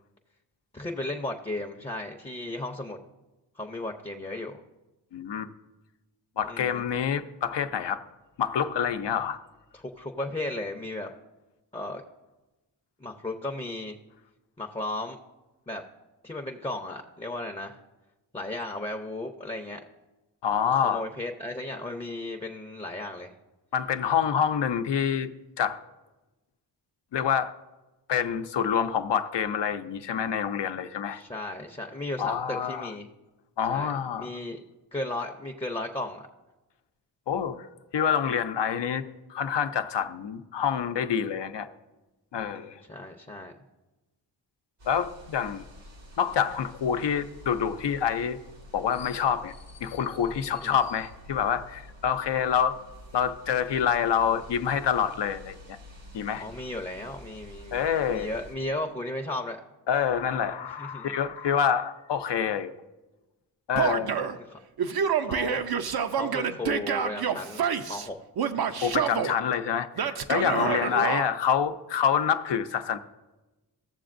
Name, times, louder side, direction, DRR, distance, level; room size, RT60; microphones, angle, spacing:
voice 1, 0.7-3.0 3.6-4.6 6.4-6.8 9.7-11.1 11.7-12.0 13.0-14.0 14.6-15.2 15.7-15.8 16.2-17.8 18.3-19.8 20.7-23.3 31.1-33.1 33.7-33.9 34.2-34.6 34.9-36.2 42.5-43.5 50.5-50.8 56.4-59.6 60.8-61.1 64.4-64.6 65.2-65.6 66.1-68.2 68.6-68.8 70.6-71.0, left 2 dB, 15° left, 3 dB, 0.6 m, -35 dB
voice 2, 5.1-5.5 6.4-8.0 8.4-9.4 20.4-21.0 23.7-25.3 25.6-25.8 27.1-27.5 28.1-31.2 32.2-32.9 33.6-34.3 37.3-37.7 37.9-39.0 39.3-41.7 42.3-42.8 44.9-45.6 46.2-48.4 48.7-52.8 53.1-55.8 56.1-56.5 57.7-58.3 59.9-62.7 63.7-64.1 68.8-73.0, left 8 dB, 70° left, 8 dB, 0.6 m, -27 dB
sound 1, 44.8-58.5, equal, 90° right, 1.9 m, -48 dB
Male speech man speaking / Yell, 63.8-64.4 64.8-68.1 68.4-69.3 70.0-71.3, right 7 dB, 60° right, 0.6 m, -27 dB
15.0 x 6.9 x 2.5 m, 1.1 s
cardioid pair, 60°, 44 cm